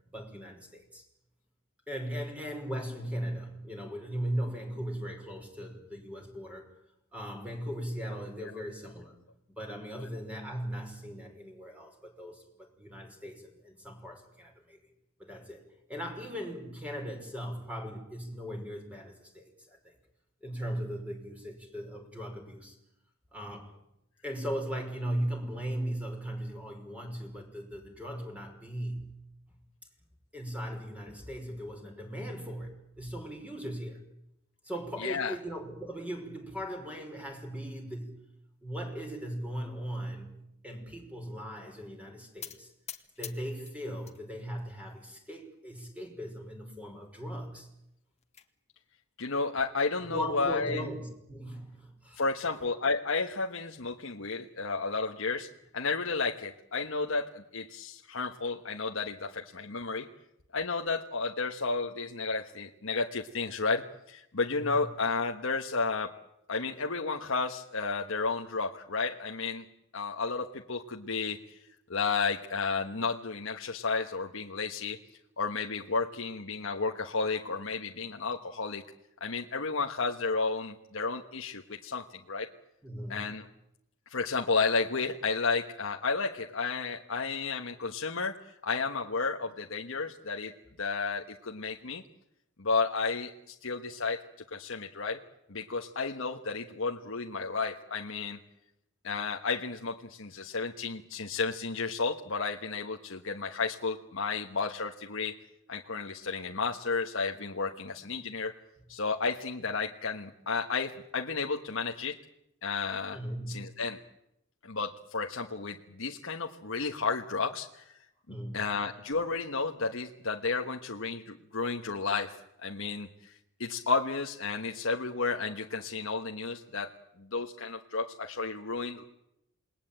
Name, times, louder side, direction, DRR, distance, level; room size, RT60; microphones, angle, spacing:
voice 1, 0.1-1.0 1.9-6.7 7.1-9.2 9.6-14.8 15.2-15.6 15.9-19.9 20.4-22.8 23.3-23.8 24.2-29.1 30.3-34.0 34.6-38.2 38.6-40.4 40.6-42.7 43.2-47.7 50.1-52.2 64.5-64.8 82.8-83.3 113.1-113.7 118.3-118.7, equal, 5° right, 2 dB, 5.6 m, -38 dB
voice 2, 35.0-35.3 49.2-50.8 52.2-60.1 60.5-66.1 66.5-69.6 69.9-71.4 71.9-75.0 75.4-78.8 79.2-82.5 83.1-83.4 84.1-90.5 90.8-92.0 92.6-94.2 94.5-95.2 95.5-98.4 99.0-105.4 105.7-108.5 108.9-112.2 112.6-113.2 113.5-114.0 114.6-117.9 118.5-122.4 122.6-123.3 123.6-126.9 127.2-129.0, left 4 dB, 70° left, 2 dB, 1.3 m, -32 dB
sound 1, 42.4-44.2 44.6-45.2 45.8-45.9 46.2-46.3 46.6-46.7 47.8-48.5, left 10 dB, 35° left, 1.8 m, -46 dB
28.0 x 20.5 x 8.9 m, 0.83 s
head